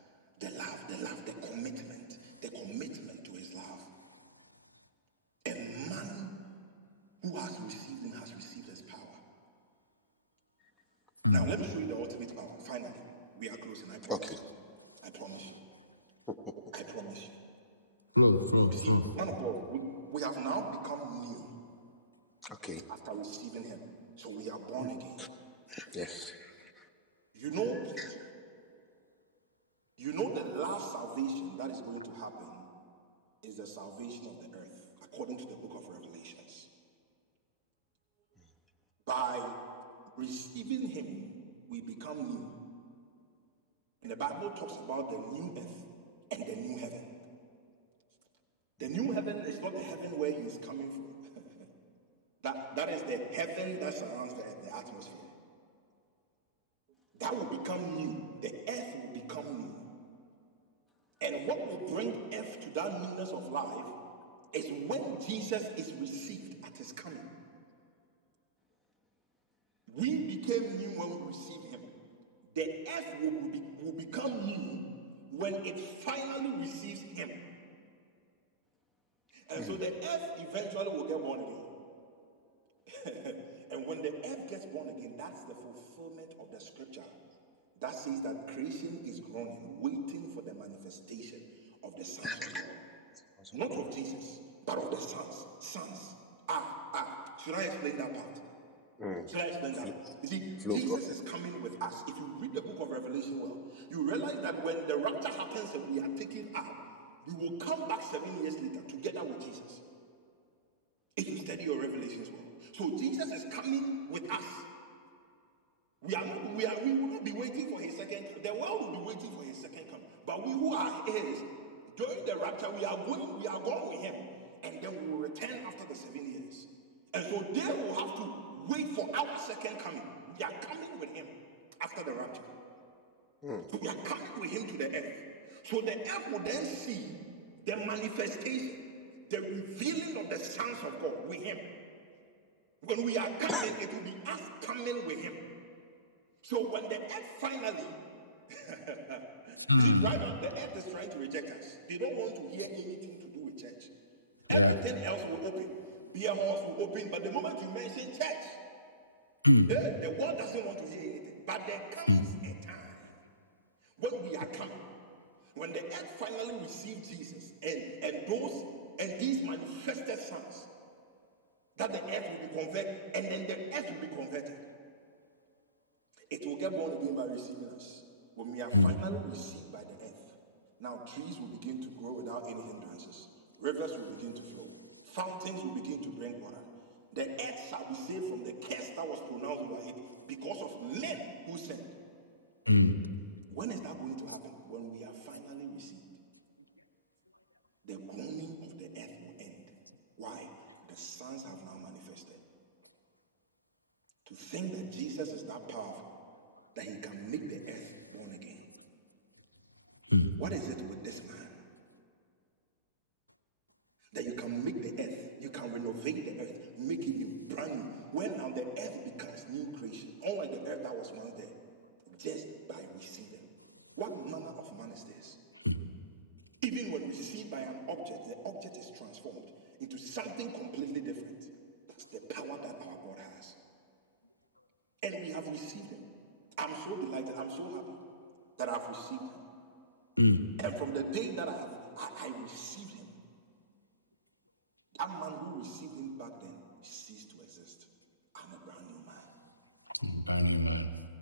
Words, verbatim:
The love, the love, the commitment, the commitment to his love. A man who has received him has received his power. Mm-hmm. Now, let me show you the ultimate power. Finally, we are closing. I promise. Okay. I promise you. I promise you. You see, man of God, we, we have now become new. Okay. After receiving him. So we are born again. Yes. You know, you know the last salvation that is going to happen is the salvation of the earth, according to the book of Revelations. By receiving him, we become new. And the Bible talks about the new earth and the new heaven. The new heaven is not the heaven where he is coming from. that, that is the heaven that surrounds the, the atmosphere. That will become new. The earth will become new. And what will bring earth to that newness of life is when Jesus is received at his coming. We became new when we received him. The earth will, be, will become new when it finally receives him. And so the earth eventually will get born again. And when the earth gets born again, that's the fulfillment of the scripture that says that creation is groaning, waiting for the manifestation of the sons of God. Not of Jesus, but of the sons. Sons. Ah, ah. Should I explain that part? Mm. Should I explain that? You see, Flow Jesus is coming with us. If you read the book of Revelation well, you realize that when the rapture happens and we are taken up, we will come back seven years later together with Jesus. If you study your Revelations well. So Jesus is coming with us. We are not, we are we will not be waiting for his second. The world will be waiting for his second coming. But we who are heirs, during the rapture, we are going, we are going with him, and then we will return after the seven years. And so they will have to wait for our second coming. We are coming with him after the rapture. Hmm. So we are coming with him to the earth. So the earth will then see the manifestation, the revealing of the sons of God with him. When we are coming, it will be us coming with him. So when the earth finally, see, right now the earth is trying to reject us. They don't want to hear anything to do with church. Everything else will open. Beer halls will open, but the moment you mention church, mm. the, the world doesn't want to hear anything. But there comes a time when we are coming, when the earth finally receives Jesus, and, and those and these manifested sons, that the earth will be converted, and then the earth will be converted. It will get born again by receiving us. When we are finally received by the earth, now trees will begin to grow without any hindrances. Rivers will begin to flow. Fountains will begin to bring water. The earth shall be saved from the curse that was pronounced over it because of men who sinned. Mm. When is that going to happen? When we are finally received. The groaning of the earth will end. Why? The sons have now manifested. To think that Jesus is that powerful that he can make the earth born again. Mm. What is it with this man? That you can make the earth, you can renovate the earth, make it new, brand new. When now the earth becomes new creation, unlike the earth that was once there, just by receiving. What manner of man is this? Mm-hmm. Even when received by an object, the object is transformed into something completely different. That's the power that our God has. And we have received him. I'm so delighted, I'm so happy that I've received him. Mm. And from the day that I have, I, I received him, that man who received him back then ceased to exist. I'm a brand new man. Mm.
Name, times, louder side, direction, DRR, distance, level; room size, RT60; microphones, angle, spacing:
voice 1, 0.4-3.9 5.4-6.4 7.2-9.2 11.3-13.0 13.4-14.4 15.0-15.6 16.7-17.3 18.7-21.5 22.9-23.9 24.2-25.2 27.3-28.3 30.0-32.7 33.4-34.7 35.1-36.7 39.1-39.6 40.2-41.4 41.7-42.5 44.0-45.8 46.3-47.1 48.8-51.1 51.4-51.7 52.4-55.3 57.1-59.8 61.2-63.9 64.5-67.3 69.9-71.9 72.4-74.8 75.3-77.4 79.3-81.7 82.9-83.4 83.7-87.1 87.8-92.7 93.5-94.4 94.7-96.1 96.5-98.3 99.3-99.9 100.2-106.7 107.2-109.8 111.2-114.6 116.0-121.4 121.9-124.3 124.6-126.7 127.1-131.3 131.8-132.5 133.7-135.1 135.5-137.2 137.6-138.8 139.3-141.6 142.8-145.4 146.4-148.0 148.5-153.9 154.5-155.7 156.1-158.6 159.7-163.1 164.0-164.8 165.6-168.6 169.0-170.7 171.8-174.6 176.2-178.0 178.4-180.2 180.8-183.3 183.6-184.7 185.0-186.7 187.1-191.9 193.5-196.0 197.8-199.6 200.2-200.5 200.8-202.4 204.3-206.0 206.8-208.6 210.4-211.6 214.1-221.5 222.1-223.5 224.0-225.4 226.6-229.5 229.8-231.3 231.9-233.5 235.0-236.0 236.6-238.0 238.6-239.4 240.6-243.2 244.9-247.8 248.3-249.3, right 5 dB, 55° right, 0 dB, 1.8 m, -38 dB
voice 2, 14.1-14.4 16.3-16.5 22.4-22.8 24.8-24.9 25.2-25.3 25.7-26.9 28.0-28.1 79.5-79.8 92.2-92.7 93.4-93.5 99.0-99.3 99.8-100.1 100.6-101.0 133.4-133.7 143.5-143.7, left 2 dB, 5° left, 3 dB, 0.7 m, -38 dB
voice 3, 18.2-19.0 149.7-150.2 154.5-154.7 159.4-159.7 162.1-162.2 178.7-178.9 192.7-193.0 210.1-210.3 225.6-225.8 240.2-240.4 250.0-250.9, left 2 dB, 90° left, 10 dB, 0.5 m, -24 dB
16.5 x 16.5 x 4.6 m, 2.5 s
figure-of-eight pair, 90°, 0 cm